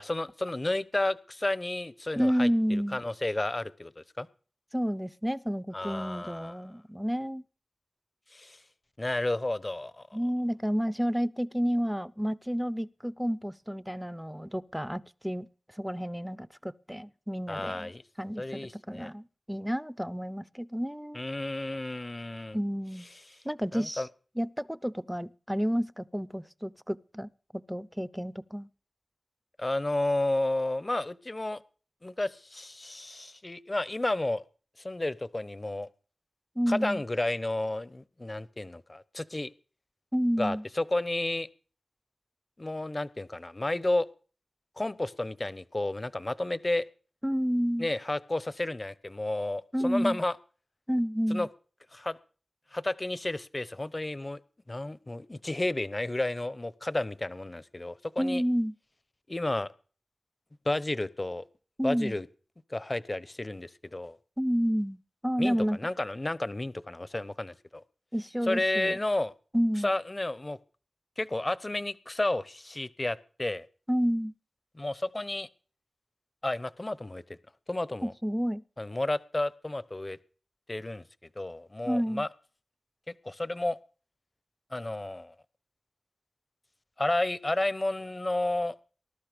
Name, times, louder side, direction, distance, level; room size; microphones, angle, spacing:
voice 1, 0.0-4.3 5.7-6.6 8.3-8.6 9.0-10.0 17.5-18.0 18.4-19.1 21.1-22.6 23.7-24.1 29.6-31.6 32.0-34.4 34.8-35.9 36.7-39.5 40.4-41.5 42.6-44.1 44.8-46.9 47.8-50.4 51.3-51.5 51.9-52.2 52.7-54.4 54.7-58.4 59.3-59.7 60.6-61.4 61.8-62.3 62.7-64.2 65.4-67.8 68.5-69.3 69.8-70.6 71.2-73.7 74.7-75.5 76.4-77.2 77.7-78.1 78.8-80.2 80.7-81.0 81.4-82.3 83.2-83.8 84.7-85.3 87.0-88.8, left 2 dB, 35° left, 0.9 m, -31 dB
voice 2, 2.2-3.0 4.7-7.4 10.1-15.5 15.8-17.9 18.2-18.6 18.9-21.2 22.5-23.1 23.4-24.0 24.4-27.3 27.7-28.7 36.6-37.0 40.1-40.6 47.2-47.9 49.7-50.2 50.9-51.5 58.2-58.7 61.8-62.2 64.4-65.8 68.1-69.0 69.5-69.9 73.9-74.3 78.0-78.6 81.9-82.2, equal, 5° right, 0.7 m, -30 dB
20.0 x 12.0 x 5.2 m
cardioid pair, 50°, 0 cm